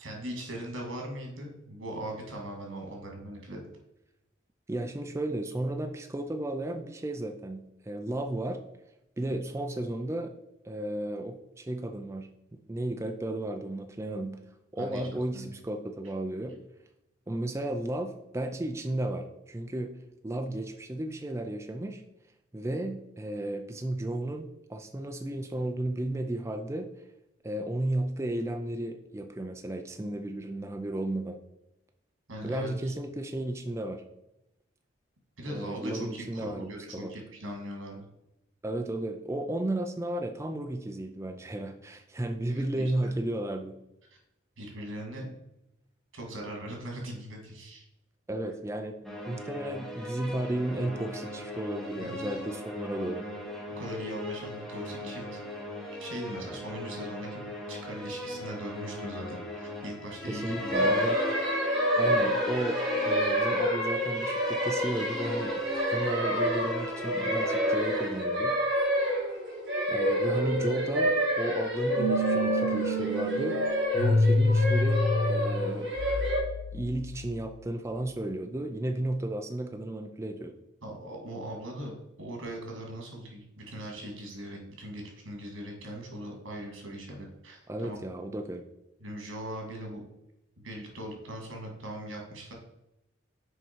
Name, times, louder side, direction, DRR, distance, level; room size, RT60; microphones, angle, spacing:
voice 1, 0.0-3.6 14.8-15.5 32.3-32.9 35.4-38.1 42.5-43.1 44.1-44.2 44.6-45.3 46.1-47.8 52.0-52.4 53.8-55.4 56.0-61.0 80.8-88.0 89.0-90.0 90.6-92.5, right 1 dB, 90° right, 1 dB, 2.2 m, -40 dB
voice 2, 4.7-8.6 9.2-10.3 10.6-14.4 14.7-16.6 17.3-19.9 20.2-22.0 22.5-26.9 27.4-31.4 32.4-34.0 35.5-37.1 38.6-43.8 48.3-49.0 49.3-53.3 60.3-61.2 62.0-62.8 63.0-65.5 65.9-68.9 69.9-73.6 73.9-75.9 76.7-80.5 87.7-88.6, right 1 dB, 15° right, 6 dB, 0.4 m, -34 dB
sound 1, 49.0-68.2, left 1 dB, ahead, 1.1 m, -38 dB
sound 2, 60.7-76.4, equal, 60° right, 2.5 m, -28 dB
sound 3, 70.0-77.8, left 1 dB, 60° left, 0.8 m, -29 dB
6.4 x 4.7 x 4.5 m, 0.87 s
head